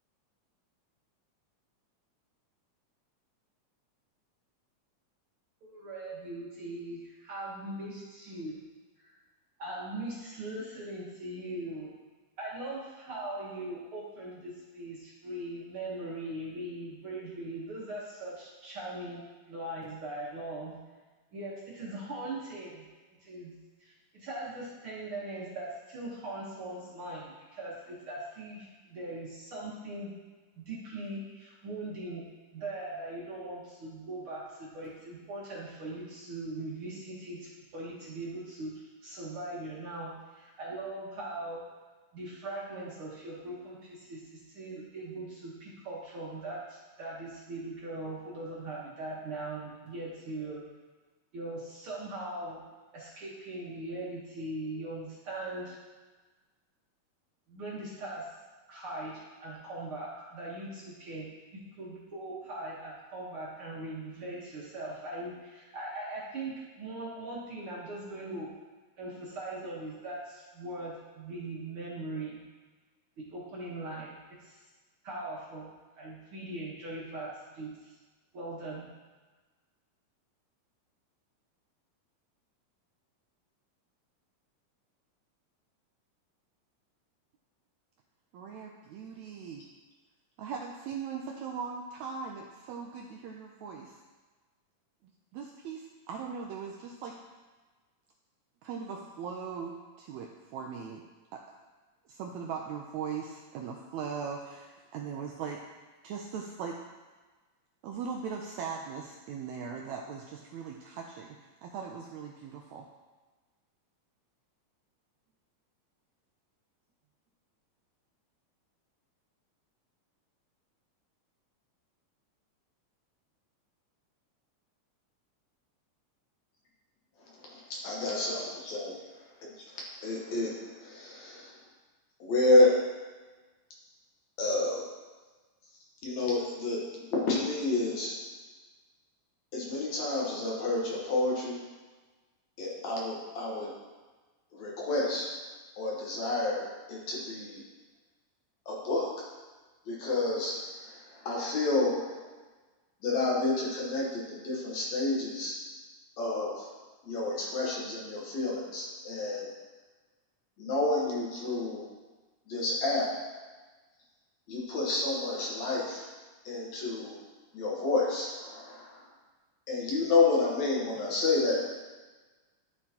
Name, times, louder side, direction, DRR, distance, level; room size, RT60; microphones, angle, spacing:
voice 1, 5.6-8.6 9.0-9.1 9.6-11.9 12.4-20.7 21.3-30.1 30.6-32.2 32.5-38.7 39.0-41.6 42.1-50.6 51.3-52.6 52.9-55.8 57.5-58.2 58.7-61.3 61.5-68.5 69.0-72.4 73.3-74.2 74.4-74.6 75.0-77.3 77.5-77.9 78.3-78.9, right 2 dB, 55° right, -6 dB, 1.6 m, -40 dB
voice 2, 88.3-89.6 90.4-93.9 95.3-97.2 98.6-101.0 101.3-101.4 102.1-105.6 106.0-106.8 107.8-112.9, right 6 dB, 80° right, 0 dB, 1.7 m, -39 dB
voice 3, 127.5-129.0 129.7-131.6 132.2-132.8 134.4-134.8 136.0-136.8 137.1-138.2 139.5-141.6 142.6-143.7 144.5-145.4 145.8-147.6 148.7-149.3 149.9-152.1 153.0-155.6 156.2-156.7 157.0-159.5 160.6-161.8 162.5-163.1 164.5-166.1 166.5-167.2 167.5-169.0 169.7-171.6, left 2 dB, 65° left, -4 dB, 2.3 m, -29 dB
13.0 x 4.6 x 2.9 m, 1.3 s
omnidirectional pair, 3.7 m